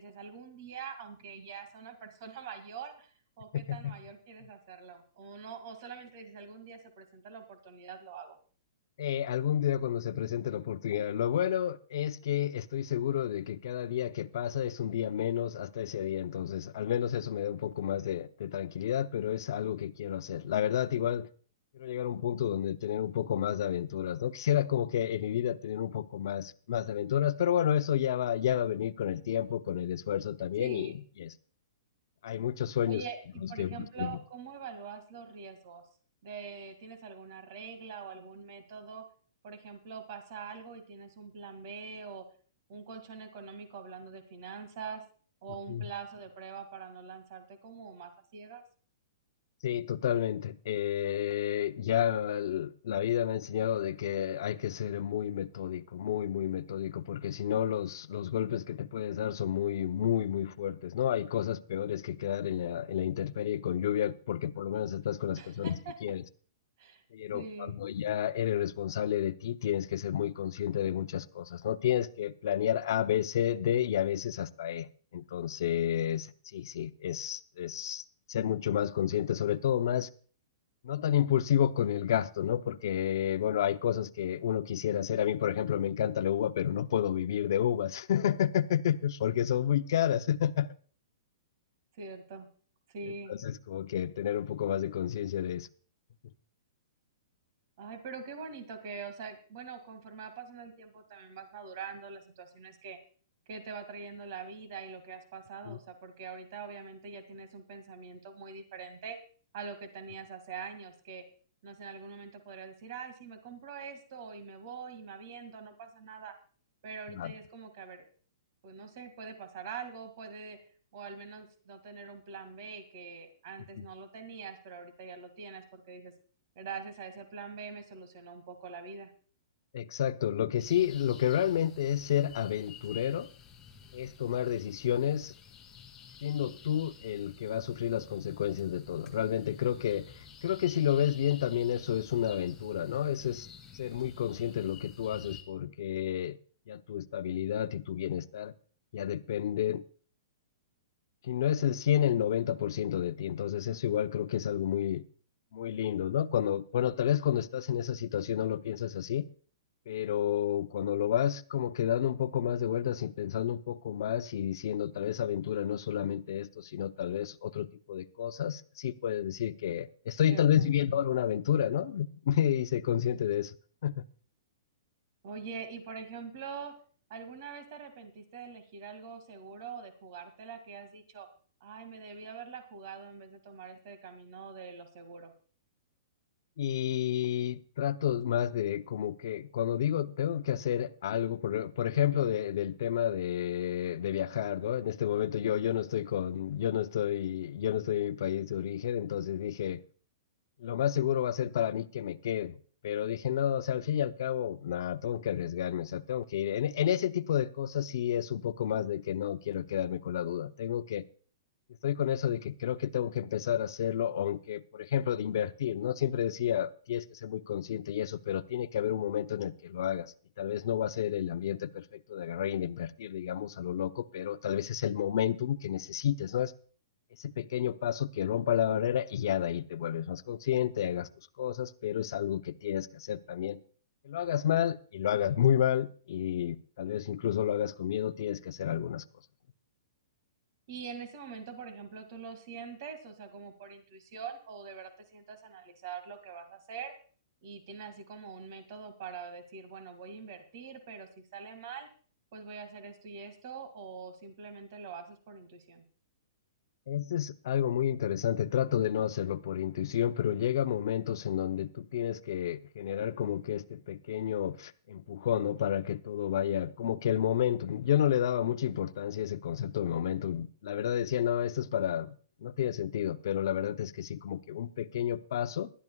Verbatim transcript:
dices algún día, aunque ya sea una persona mayor, o qué tan mayor quieres hacerlo, o no, o solamente dices algún día se presenta la oportunidad, lo hago. Eh, algún día cuando se presente la oportunidad. Lo bueno es que estoy seguro de que cada día que pasa es un día menos hasta ese día, entonces al menos eso me da un poco más de, de tranquilidad, pero es algo que quiero hacer. La verdad, igual quiero llegar a un punto donde tener un poco más de aventuras, ¿no? Quisiera como que en mi vida tener un poco más, más de aventuras, pero bueno, eso ya va, ya va a venir con el tiempo, con el esfuerzo también, sí. y, y eso. Hay muchos sueños. Oye, y por ejemplo, ¿cómo evalúas los riesgos? De, ¿tienes alguna regla o algún método? Por ejemplo, pasa algo y tienes un plan B o un colchón económico hablando de finanzas o un plazo de prueba para no lanzarte como más a ciegas. Sí, totalmente. Eh, ya el- la vida me ha enseñado de que hay que ser muy metódico, muy, muy metódico, porque si no los, los golpes que te puedes dar son muy, muy, muy fuertes, ¿no? Hay cosas peores que quedar en la, en la intemperie con lluvia, porque por lo menos estás con las personas que quieres. Pero Sí, cuando ya eres responsable de ti, tienes que ser muy consciente de muchas cosas, ¿no? Tienes que planear A, B, C, D y a veces hasta E. Entonces, sí, sí, es, es ser mucho más consciente, sobre todo más, no tan impulsivo con el gasto, ¿no? Porque, bueno, hay cosas que uno quisiera hacer. A mí, por ejemplo, me encanta la uva, pero no puedo vivir de uvas, porque son muy caras. cierto. Sí. Entonces, como que tener un poco más de conciencia de eso. Ay, pero qué bonito que, o sea, bueno, conforme va pasando el tiempo también vas madurando las situaciones que, que te va trayendo la vida y lo que has pasado, o sea, porque ahorita obviamente ya tienes un pensamiento muy diferente a lo que tenías hace años, que no sé, en algún momento podrías decir, ay, sí, me compro esto y me voy y me aviento, no pasa nada, pero ahorita ya es como que, a ver, pues no sé, puede pasar algo, puede, o al menos no tener un plan B que antes no lo tenías, pero ahorita ya lo tienes porque dices, gracias a ese plan B me solucionó un poco la vida. Exacto, lo que sí, lo que realmente es ser aventurero es tomar decisiones siendo tú el que va a sufrir las consecuencias de todo. Realmente creo que, creo que si lo ves bien también eso es una aventura, ¿no? Eso es ser muy consciente de lo que tú haces porque ya tu estabilidad y tu bienestar ya dependen, si no es el cien el noventa por ciento de ti. Entonces eso igual creo que es algo muy, muy lindo, ¿no? Cuando, bueno, tal vez cuando estás en esa situación no lo piensas así, pero cuando lo vas como que dando un poco más de vueltas y pensando un poco más y diciendo tal vez aventura no solamente esto, sino tal vez otro tipo de cosas, sí puedes decir que estoy tal vez Cierto. viviendo ahora una aventura, ¿no? Y sé consciente de eso. Oye, y por ejemplo, ¿alguna vez te arrepentiste de elegir algo seguro o de jugártela que has dicho, ay, me debí haberla jugado en vez de tomar este camino de lo seguro? Y trato más de como que cuando digo tengo que hacer algo, por, por ejemplo, de- del tema de, de viajar, ¿no? En este momento yo, yo no estoy con, yo no estoy, yo no estoy en mi país de origen, entonces dije, lo más seguro va a ser para mí que me quede. Pero dije, no, o sea, al fin y al cabo, nada, tengo que arriesgarme, o sea, tengo que ir. En, en ese tipo de cosas sí es un poco más de que no quiero quedarme con la duda. Tengo que Estoy con eso de que creo que tengo que empezar a hacerlo, aunque, por ejemplo, de invertir, ¿no? Siempre decía, tienes que ser muy consciente y eso, pero tiene que haber un momento en el que lo hagas. Y tal vez no va a ser el ambiente perfecto de agarrar y de invertir, digamos, a lo loco, pero tal vez es el momentum que necesites, ¿no? Es ese pequeño paso que rompa la barrera y ya de ahí te vuelves más consciente, hagas tus cosas, pero es algo que tienes que hacer también. Que lo hagas mal y lo hagas muy mal y tal vez incluso lo hagas con miedo, tienes que hacer algunas cosas. Y en ese momento, por ejemplo, ¿tú lo sientes, o sea, como por intuición, o de verdad te sientas a analizar lo que vas a hacer y tienes así como un método para decir, bueno, voy a invertir, pero si sale mal, pues voy a hacer esto y esto, o simplemente lo haces por intuición? Este es algo muy interesante. Trato de no hacerlo por intuición, pero llega momentos en donde tú tienes que generar como que este pequeño empujón, ¿no? Para que todo vaya, como que el momento. Yo no le daba mucha importancia a ese concepto de momento. La verdad decía, no, esto es para, no tiene sentido, pero la verdad es que sí, como que un pequeño paso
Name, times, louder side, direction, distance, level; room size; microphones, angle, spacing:
voice 1, 0.0-8.4 30.6-30.9 32.9-35.8 36.2-39.0 39.4-42.3 42.7-45.0 45.4-48.6 65.3-65.9 66.8-67.0 67.3-67.8 92.0-92.5 92.9-93.3 97.8-103.0 103.5-109.2 109.5-111.2 111.6-116.3 116.8-118.1 118.6-120.6 120.9-126.1 126.6-129.1 170.3-170.7 175.2-176.7 177.1-181.3 181.6-185.3 240.7-246.9 247.4-251.9 252.3-255.8, right 5 dB, 50° right, 2.1 m, -44 dB
voice 2, 3.5-3.9 9.0-21.3 21.7-31.3 32.2-33.0 33.4-34.2 45.7-45.8 49.6-65.7 66.0-66.2 67.1-80.1 80.8-90.7 93.3-95.7 105.7-105.8 117.1-117.3 129.7-133.3 133.9-135.3 136.2-143.5 143.7-146.4 146.7-148.5 148.9-149.8 151.2-155.0 155.5-159.3 159.9-173.5 173.8-174.0 186.6-199.8 200.6-202.6 202.8-211.0 211.8-226.5 227.2-231.1 231.4-233.6 234.0-239.0 256.9-272.1 272.4-275.7, left 10 dB, 60° left, 0.7 m, -30 dB
sound 1, 130.6-145.4, left 7 dB, 15° left, 2.8 m, -52 dB
20.5 x 12.5 x 2.4 m
hypercardioid pair, 150°, 2 cm